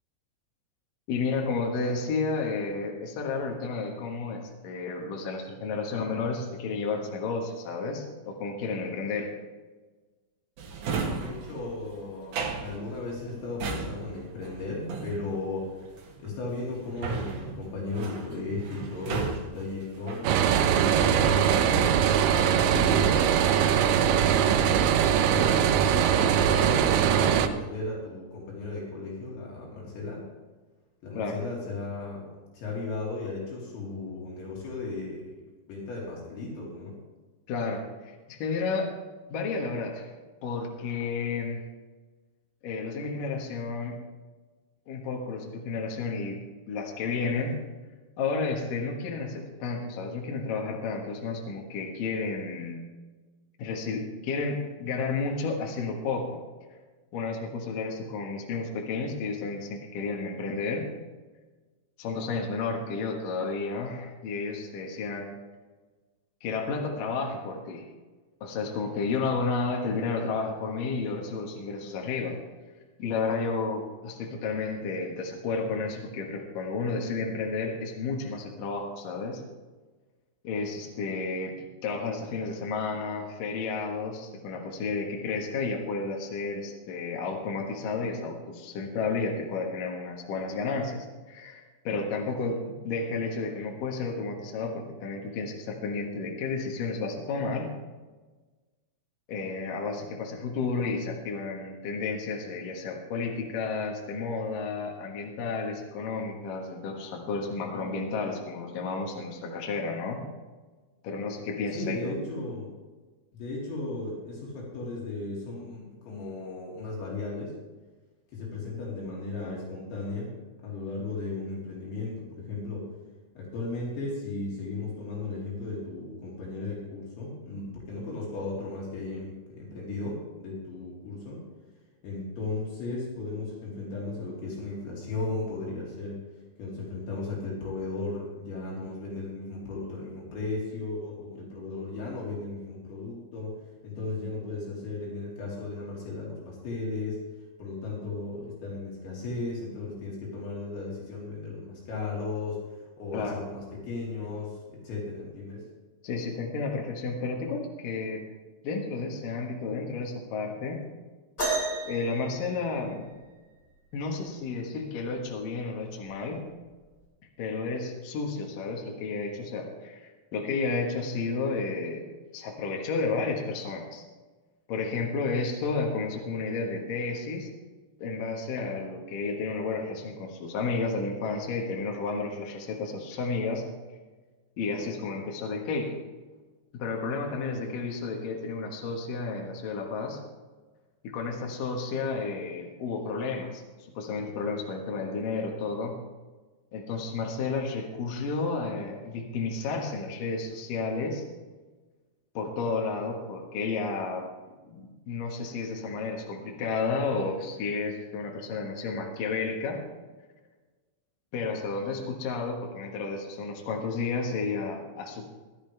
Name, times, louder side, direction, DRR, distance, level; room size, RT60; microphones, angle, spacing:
voice 1, 1.1-9.3 31.1-31.4 37.5-38.9 39.3-40.1 40.4-41.6 42.6-44.0 44.9-46.4 46.7-47.6 48.2-52.9 53.6-56.4 56.7-56.8 57.1-60.9 62.0-65.3 66.4-67.9 68.4-72.4 73.0-79.4 80.4-81.6 81.8-97.7 99.3-110.2 111.0-112.2 153.1-153.3 156.0-158.2 158.6-160.8 161.9-163.2 163.9-166.5 167.4-174.0 174.7-177.5 178.0-183.7 184.6-186.0 186.7-190.2 191.0-196.0 196.7-201.2 202.3-204.3 204.7-209.8 211.3-215.3, left 4 dB, 60° left, 1 dB, 2.6 m, -32 dB
Drawer open or close, 10.6-21.8 22.3-23.6 23.9-24.4, right 4 dB, 55° right, 2.4 m, -37 dB
voice 2, 11.0-15.9 16.2-30.2 31.0-35.3 35.7-36.9 111.7-112.7 113.3-117.6 118.3-120.3 120.6-122.9 123.4-131.4 132.0-136.2 136.6-147.2 147.6-155.7, left 3 dB, 75° left, -4 dB, 4.8 m, -35 dB
sound 1, 20.2-27.5, right 9 dB, 80° right, 3.0 m, -22 dB
sound 2, 161.4-163.3 164.9-165.0 165.8-166.1 167.0-167.1, right 2 dB, 20° left, 4.7 m, -32 dB
16.5 x 11.5 x 3.4 m, 1.3 s
omnidirectional pair, 5.3 m